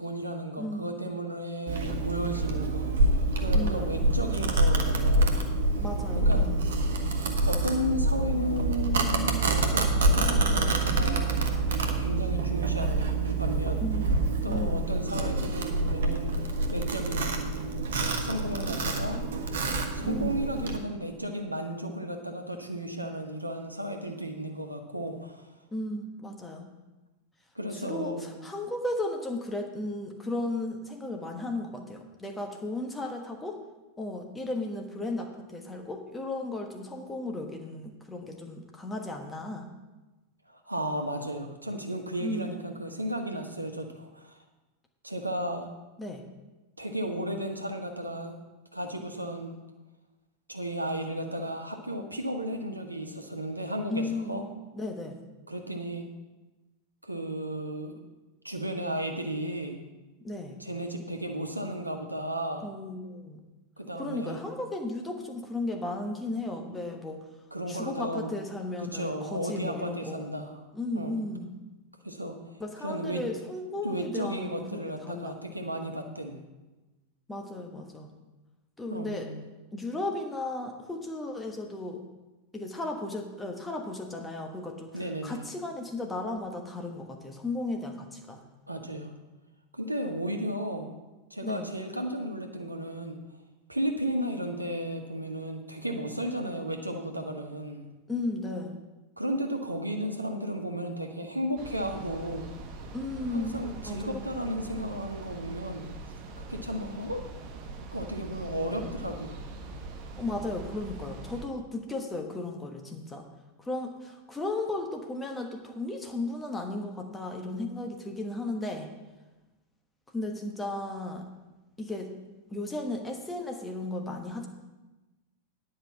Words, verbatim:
돈이라는 거 음. 그것 때문에 보여지는 그런 외적인 거 맞아요. 그러니까 어떤 사회는 굉장히 중시하는 반면 또 어떤 사회는 외적인 성공을 갖다가 성공이라는 건 외적인 만족을 갖다가 더 중시하는 이러한 사회들도 있는 것 같고 음 맞아요. 주로 한국에서는 좀 그래, 음, 그런 생각을 많이 하는 것 같아요. 내가 좋은 차를 타고 어, 이름 있는 브랜드 아파트에 살고 이런 걸 좀 성공으로 여기는 그런 게 좀 강하지 않나. 아 맞아요. 참 지금 그 얘기를 하니까 그 생각이 났어요. 저도 제가 네. 되게 오래된 차를 갖다가 가지고선 저희 아이를 갖다가 학교 픽업을 해준 적이 있었었는데 한국에서 네네. 그랬더니 그 주변의 아이들이 네. 쟤네 집 되게 못 사는가 보다. 그러니까 한국엔 유독 좀 그런 게 많긴 해요. 왜 뭐 주공 아파트에 살면 거지 뭐 이런 거. 음, 음. 그래서 그러니까 사람들의 성공에 대한 것들이 달라. 되게 많이 봤대. 맞아요, 맞아. 또 근데 어. 유럽이나 호주에서도 이게 살아보셨, 어, 살아보셨잖아요. 그러니까 좀 네. 가치관이 진짜 나라마다 다른 것 같아요. 성공에 대한 가치관. 맞아요. 근데 오히려 제가 네. 제일 깜짝 놀랐던 거는 필리핀이나 이런 데 보면은 되게 못 살잖아요. 외적으로 보다가는. 음, 네. 그런데도 거기 있는 사람들을 보면 되게 행복해하고 음, 즐겁다라는 생각하고 보면 그게 참 어떻게 보면 어렵더라고요. 어, 맞아요. 그러니까요. 저도 느꼈어요. 그런 거를 진짜. 그런, 그런 걸 또 보면은 또 돈이 전부는 아닌 것 같다 이런 생각이 들기는 하는데 근데 진짜 이게 요새는 에스엔에스 이런 걸 많이 하잖아요.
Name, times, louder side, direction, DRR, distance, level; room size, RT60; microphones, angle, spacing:
voice 1, 0.0-2.9 3.3-5.3 6.3-6.4 7.4-11.4 12.0-13.8 14.4-17.7 18.2-19.2 19.9-25.5 27.5-28.3 40.5-44.4 45.0-45.7 46.8-48.3 48.7-49.5 50.5-54.4 55.5-56.0 57.0-57.9 58.4-59.8 60.6-62.7 63.8-64.4 67.5-68.3 68.9-70.6 70.9-71.2 72.0-72.4 72.8-73.2 73.8-76.4 78.9-79.4 84.9-85.4 88.7-89.1 89.7-90.9 91.3-93.2 93.7-97.8 99.2-102.5 103.3-105.9 106.5-107.2 107.9-109.4, equal, 85° right, 4 dB, 1.2 m, -34 dB
voice 2, 0.6-0.9 3.5-3.9 5.8-6.7 13.8-14.1 14.5-14.8 20.0-20.4 25.7-26.6 27.7-33.6 34.0-39.7 42.2-42.6 46.0-46.2 53.9-54.4 54.7-55.2 60.2-60.6 62.6-63.4 63.9-67.2 67.7-70.5 70.7-71.5 72.6-75.4 75.8-76.0 77.3-78.1 78.8-79.3 79.7-82.0 82.5-88.4 91.4-91.7 98.1-98.7 102.9-104.3 110.1-113.3 113.6-118.9 120.1-121.3 121.8-122.1 122.5-124.5, left 2 dB, 10° left, 2 dB, 1.3 m, -35 dB
Domestic sounds home sounds, 1.7-20.8, right 2 dB, 60° right, 1.2 m, -26 dB
sound 1, 101.6-111.5, right 3 dB, 40° right, 1.3 m, -42 dB
10.5 x 5.4 x 7.3 m, 1.1 s
figure-of-eight pair, 90°, 0 cm